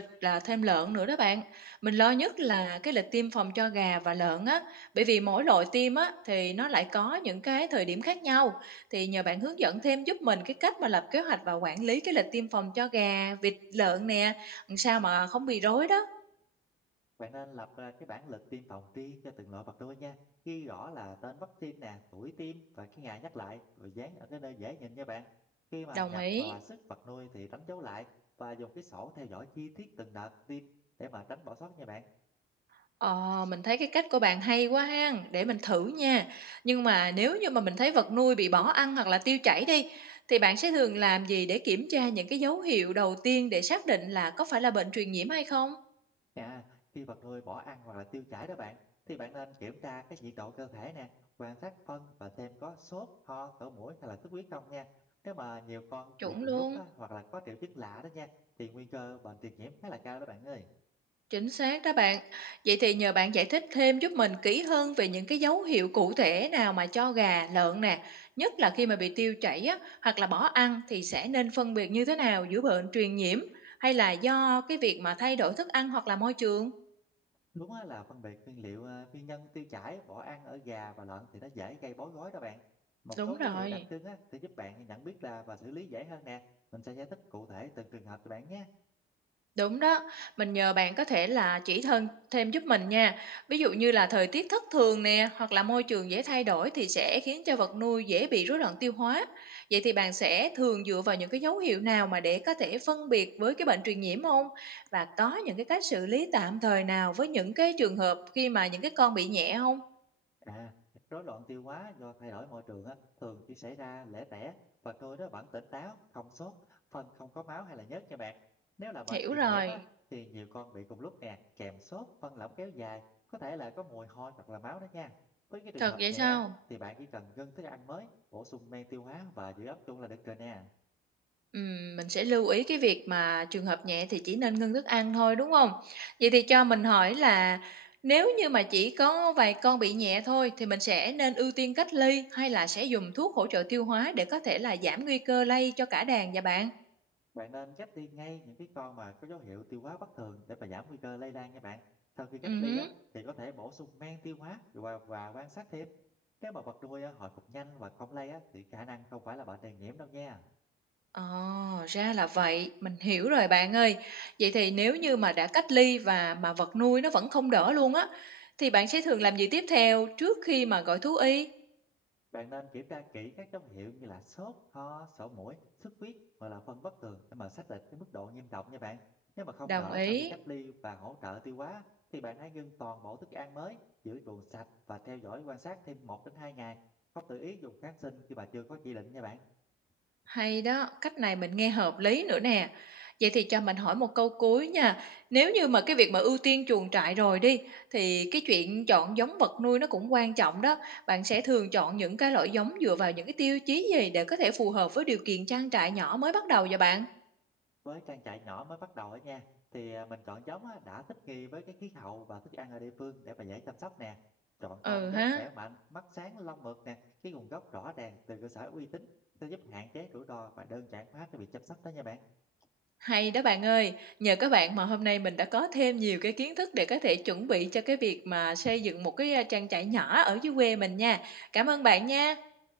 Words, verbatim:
là thêm lợn nữa đó bạn. Mình lo nhất là cái lịch tiêm phòng cho gà và lợn á, bởi vì mỗi loại tiêm á thì nó lại có những cái thời điểm khác nhau. Thì nhờ bạn hướng dẫn thêm giúp mình cái cách mà lập kế hoạch và quản lý cái lịch tiêm phòng cho gà, vịt, lợn nè, làm sao mà không bị rối đó. Bạn nên lập ra cái bảng lịch tiêm phòng riêng cho từng loại vật nuôi nha. Ghi rõ là tên vaccine nè, tuổi tiêm và cái ngày nhắc lại, rồi dán ở cái nơi dễ nhìn nha bạn. Khi mà Đồng nhập ý. và sức vật nuôi thì đánh dấu lại và dùng cái sổ theo dõi chi tiết từng đợt tiêm để mà tránh bỏ sót nha bạn. Ờ, mình thấy cái cách của bạn hay quá ha, để mình thử nha. Nhưng mà nếu như mà mình thấy vật nuôi bị bỏ ăn hoặc là tiêu chảy đi, thì bạn sẽ thường làm gì để kiểm tra những cái dấu hiệu đầu tiên để xác định là có phải là bệnh truyền nhiễm hay không? À, khi vật nuôi bỏ ăn hoặc là tiêu chảy đó bạn, thì bạn nên kiểm tra cái nhiệt độ cơ thể nè, quan sát phân và xem có sốt, ho, sổ mũi hay là xuất huyết không nha. Nếu mà nhiều con bị Chuẩn chuột rút luôn. á, hoặc là có triệu chứng lạ đó nha, thì nguy cơ bệnh truyền nhiễm khá là cao đó bạn ơi. Chính xác đó bạn. Vậy thì nhờ bạn giải thích thêm giúp mình kỹ hơn về những cái dấu hiệu cụ thể nào mà cho gà, lợn nè, nhất là khi mà bị tiêu chảy á, hoặc là bỏ ăn thì sẽ nên phân biệt như thế nào giữa bệnh truyền nhiễm hay là do cái việc mà thay đổi thức ăn hoặc là môi trường? Đúng á, là phân biệt nguyên liệu à, nguyên nhân tiêu chảy, bỏ ăn ở gà và lợn thì nó dễ gây bối rối đó bạn. Một Đúng số dấu hiệu đặc rồi. trưng á, sẽ giúp bạn nhận biết là và xử lý dễ hơn nè. Mình sẽ giải thích cụ thể từng trường hợp cho bạn nhé. Đúng đó, mình nhờ bạn có thể là chỉ thân thêm giúp mình nha. Ví dụ như là thời tiết thất thường nè, hoặc là môi trường dễ thay đổi thì sẽ khiến cho vật nuôi dễ bị rối loạn tiêu hóa. Vậy thì bạn sẽ thường dựa vào những cái dấu hiệu nào mà để có thể phân biệt với cái bệnh truyền nhiễm không? Và có những cái cách xử lý tạm thời nào với những cái trường hợp khi mà những cái con bị nhẹ không? À, rối loạn tiêu hóa do thay đổi môi trường á, thường chỉ xảy ra lẻ tẻ, vật nuôi nó vẫn tỉnh táo, không sốt, phân không có máu hay là nhớt nha bạn. Nếu là bệnh Hiểu truyền nhiễm á, rồi. thì nhiều con bị cùng lúc nè, kèm sốt, phân lỏng kéo dài, có thể là có mùi hôi hoặc là máu đó nha. Với cái trường Thật hợp vậy nhẹ á, sao? thì bạn chỉ cần ngưng thức ăn mới, bổ sung men tiêu hóa và giữ ấm chung là được rồi nè. Ừm, mình sẽ lưu ý cái việc mà trường hợp nhẹ thì chỉ nên ngưng thức ăn thôi, đúng không? Vậy thì cho mình hỏi là nếu như mà chỉ có vài con bị nhẹ thôi thì mình sẽ nên ưu tiên cách ly hay là sẽ dùng thuốc hỗ trợ tiêu hóa để có thể là giảm nguy cơ lây cho cả đàn vậy bạn? Bạn nên cách ly ngay những cái con mà có dấu hiệu tiêu hóa bất thường để mà giảm nguy cơ lây lan nha bạn. Sau khi cách Ừm ly á, hứm, thì có thể bổ sung men tiêu hóa và, và quan sát thêm. Nếu mà vật nuôi á, hồi phục nhanh và không lây á, thì khả năng không phải là bệnh truyền nhiễm đâu nha. ờ, ra là vậy, mình hiểu rồi bạn ơi. Vậy thì nếu như mà đã cách ly và mà vật nuôi nó vẫn không đỡ luôn á, thì bạn sẽ thường làm gì tiếp theo trước khi mà gọi thú y? Bạn nên kiểm tra kỹ các dấu hiệu như là sốt, ho, sổ mũi, xuất huyết hoặc là phân bất thường để mà xác định cái mức độ nghiêm trọng nha bạn. Nếu mà không Đồng đỡ sau khi ý. cách ly và hỗ trợ tiêu hóa thì bạn hãy ngưng toàn bộ thức ăn mới, giữ chuồng sạch và theo dõi quan sát thêm một đến hai ngày. Không tự ý dùng kháng sinh khi mà chưa có chỉ định nha bạn. Hay đó, cách này mình nghe hợp lý nữa nè. Vậy thì cho mình hỏi một câu cuối nha. Nếu như mà cái việc mà ưu tiên chuồng trại rồi đi, thì cái chuyện chọn giống vật nuôi nó cũng quan trọng đó. Bạn sẽ thường chọn những cái loại giống dựa vào những cái tiêu chí gì để có thể phù hợp với điều kiện trang trại nhỏ mới bắt đầu vậy bạn? Với trang trại nhỏ mới bắt đầu á nha, thì à, mình chọn giống á, đã thích nghi với cái khí hậu và thức ăn ở địa phương để mà dễ chăm sóc nè. Chọn con Ừ giống ha. khỏe mạnh, mắt sáng, lông mượt nè, cái nguồn gốc rõ ràng từ cơ sở uy tín sẽ giúp hạn chế rủi ro và đơn giản hóa cái việc chăm sóc đó nha bạn. Hay đó bạn ơi, nhờ các bạn mà hôm nay mình đã có thêm nhiều cái kiến thức để có thể chuẩn bị cho cái việc mà xây dựng một cái à, trang trại nhỏ ở dưới quê mình nha. Cảm ơn bạn nha.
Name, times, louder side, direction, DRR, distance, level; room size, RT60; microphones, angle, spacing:
voice 1, 0.0-16.1 25.9-26.5 33.0-45.8 56.2-56.8 61.3-76.7 83.2-83.8 89.6-109.8 119.1-119.7 125.8-126.5 131.5-146.7 152.5-152.9 161.1-171.5 179.7-180.3 190.3-207.1 214.8-215.4 223.0-232.4, right 7 dB, 50° right, 11 dB, 1.3 m, -28 dB
voice 2, 17.2-20.2 20.5-25.3 25.7-26.8 27.0-28.1 28.4-30.7 31.0-32.1 46.4-48.8 49.1-51.1 51.4-54.9 55.2-58.3 58.6-60.7 77.5-82.6 83.0-86.4 86.7-88.7 110.4-110.7 111.1-114.6 114.8-118.3 118.8-119.8 120.1-123.0 123.3-125.1 125.5-126.4 126.7-130.7 147.3-151.8 152.2-152.9 153.1-155.9 156.4-160.4 165.0-165.1 172.3-176.1 176.4-179.0 179.4-181.8 182.1-183.8 184.0-186.8 187.1-189.4 207.8-209.4 209.7-214.2 214.6-217.0 217.2-219.1 219.4-222.2, left 2 dB, 15° left, 1 dB, 2.1 m, -46 dB
25.0 x 12.0 x 9.1 m, 0.74 s
cardioid pair, 90°, 20 cm